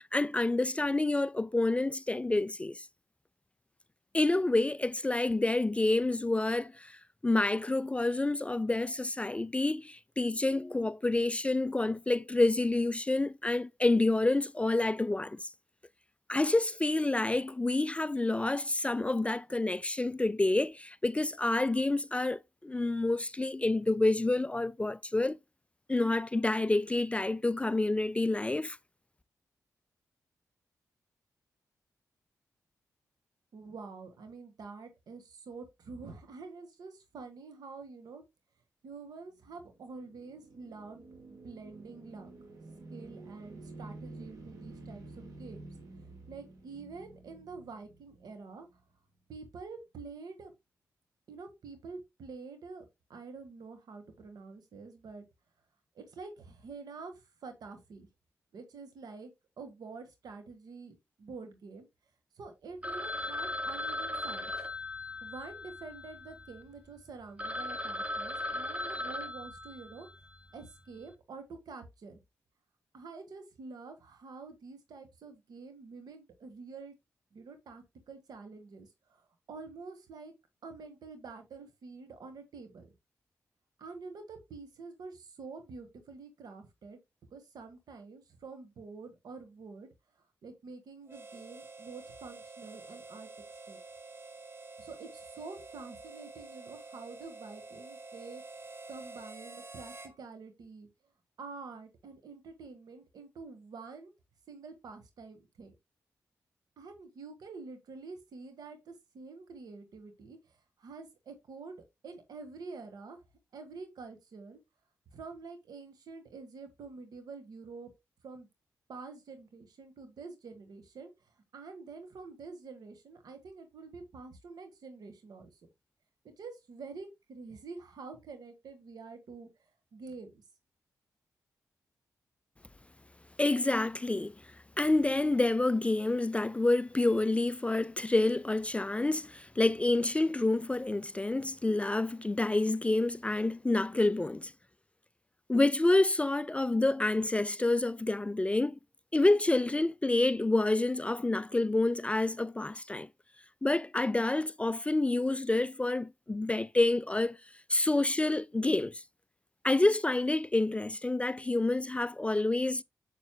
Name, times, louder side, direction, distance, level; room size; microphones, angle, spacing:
voice 1, 0.1-2.9 4.1-15.5 16.3-25.4 25.9-28.8 133.4-134.3 134.8-144.5 145.5-148.8 149.1-153.1 153.6-157.4 157.7-159.0 159.6-162.8, left 2 dB, 20° left, 0.3 m, -28 dB
voice 2, 33.5-38.2 38.8-42.3 42.9-45.6 46.3-48.7 49.3-50.5 51.3-52.8 53.1-55.2 55.9-58.1 58.5-59.3 59.6-61.9 62.4-64.5 65.2-70.1 70.5-72.2 72.9-76.9 77.3-79.2 79.5-80.3 80.6-82.9 83.8-87.0 87.3-89.9 90.4-93.3 93.7-93.8 94.8-98.4 98.9-100.9 101.4-104.1 104.5-105.7 106.8-110.4 110.8-111.8 112.0-113.2 113.5-114.6 115.1-117.9 118.2-118.5 118.9-121.1 121.5-125.5 126.2-129.5 129.9-130.4, right 4 dB, 80° right, 1.6 m, -47 dB
sound 1, 39.5-48.8, right 2 dB, 60° right, 3.8 m, -50 dB
Telephone, 62.8-66.6 67.1-67.2 67.4-70.3, left 1 dB, 20° right, 1.3 m, -38 dB
Harmonica, 91.1-100.2, right 3 dB, 40° right, 1.0 m, -48 dB
7.8 x 6.6 x 2.2 m
supercardioid pair, 45°, 7 cm